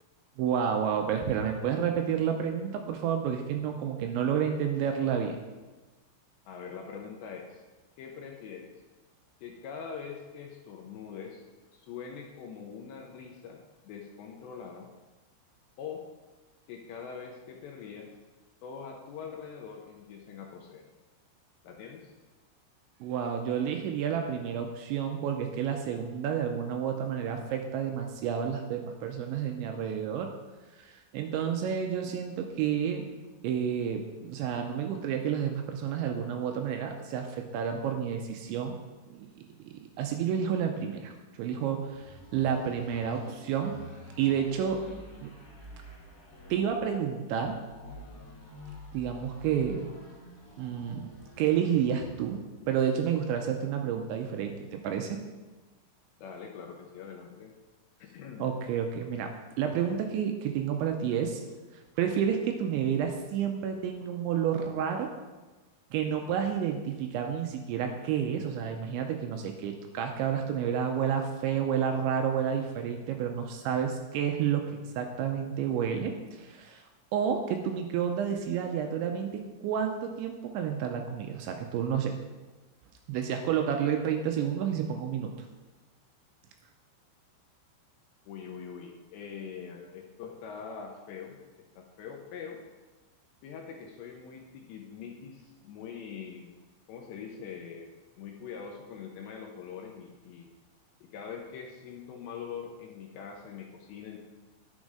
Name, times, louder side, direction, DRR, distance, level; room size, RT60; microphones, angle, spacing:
voice 1, 0.4-5.4 23.0-30.3 30.8-33.1 33.4-38.8 39.1-39.3 39.6-43.9 44.2-44.8 45.2-45.3 46.5-47.6 48.9-49.8 50.6-51.1 51.4-55.2 58.4-61.4 61.7-65.1 65.9-76.8 77.1-82.2 83.1-85.3, right 8 dB, 85° right, 4 dB, 2.8 m, -30 dB
voice 2, 6.5-7.6 8.0-8.7 9.4-11.4 11.7-14.9 15.8-16.1 16.7-18.1 18.6-20.8 21.6-22.1 56.2-57.5 58.0-58.5 88.3-91.4 91.8-92.6 93.4-96.5 96.9-97.9 98.2-100.5 101.0-104.2, left 6 dB, 80° left, 1 dB, 2.7 m, -43 dB
sound 1, 41.7-52.5, equal, 20° left, 2.5 m, -49 dB
10.5 x 7.3 x 4.9 m, 1.2 s
omnidirectional pair, 5.7 m